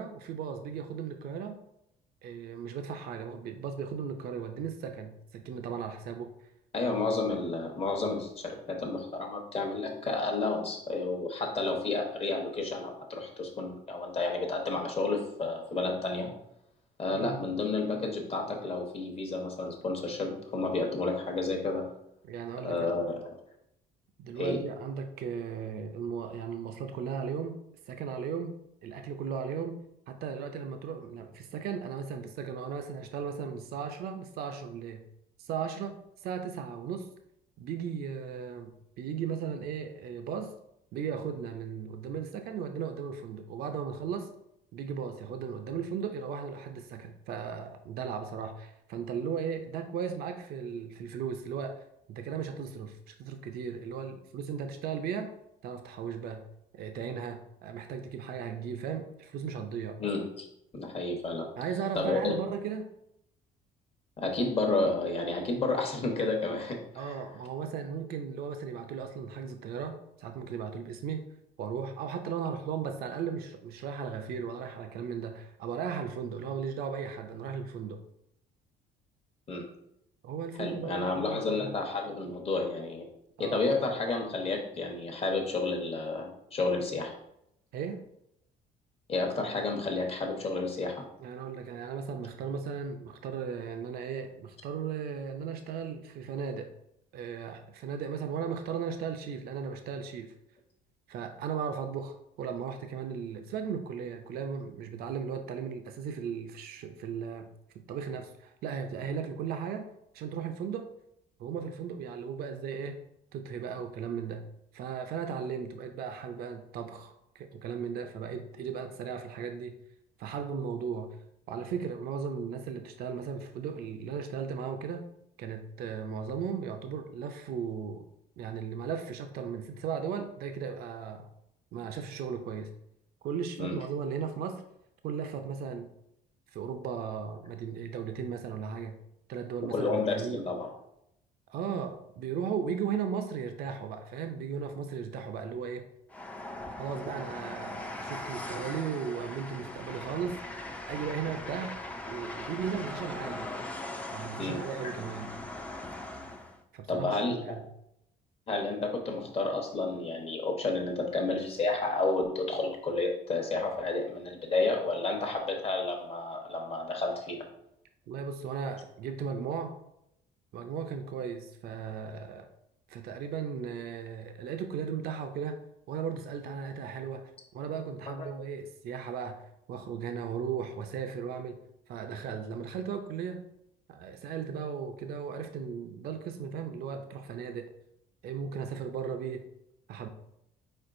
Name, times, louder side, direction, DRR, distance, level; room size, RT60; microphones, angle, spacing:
voice 1, 0.0-1.6 2.2-6.3 7.2-7.3 8.0-8.1 17.1-17.5 22.3-23.0 24.2-27.6 27.9-35.0 35.4-36.0 36.2-37.1 37.6-40.5 40.9-44.3 44.7-51.8 52.1-55.3 55.6-56.4 56.7-60.0 61.6-62.9 67.0-71.2 71.6-78.0 80.2-81.7 83.4-83.7 87.7-88.0 91.2-96.7 97.1-100.3 101.1-107.5 107.7-110.9 111.4-113.0 113.3-114.4 114.7-119.8 120.2-121.2 121.5-125.0 125.4-128.1 128.4-131.3 131.7-132.7 133.2-134.6 135.0-135.9 136.5-139.0 139.3-140.4 141.5-145.9 146.8-150.4 150.9-151.8 152.1-153.5 154.1-155.4 156.7-157.6 168.1-169.8 170.5-172.5 172.9-175.6 175.9-181.6 181.9-183.4 183.9-187.7 188.2-189.5 189.9-190.1, right 7 dB, 65° right, 6 dB, 0.5 m, -36 dB
voice 2, 6.7-16.3 17.0-21.9 22.6-23.2 24.4-24.6 60.0-60.5 60.7-61.5 61.9-62.4 64.2-67.2 79.5-79.7 80.6-83.1 83.4-87.1 89.1-91.1 133.6-133.8 139.6-140.7 154.4-154.6 156.9-157.6 158.5-167.5 178.2-178.3, left 3 dB, 35° left, 2 dB, 1.0 m, -31 dB
Train, 146.1-156.6, left 1 dB, 10° left, 0.4 m, -40 dB
4.4 x 4.4 x 2.6 m, 0.79 s
cardioid pair, 110°, 17 cm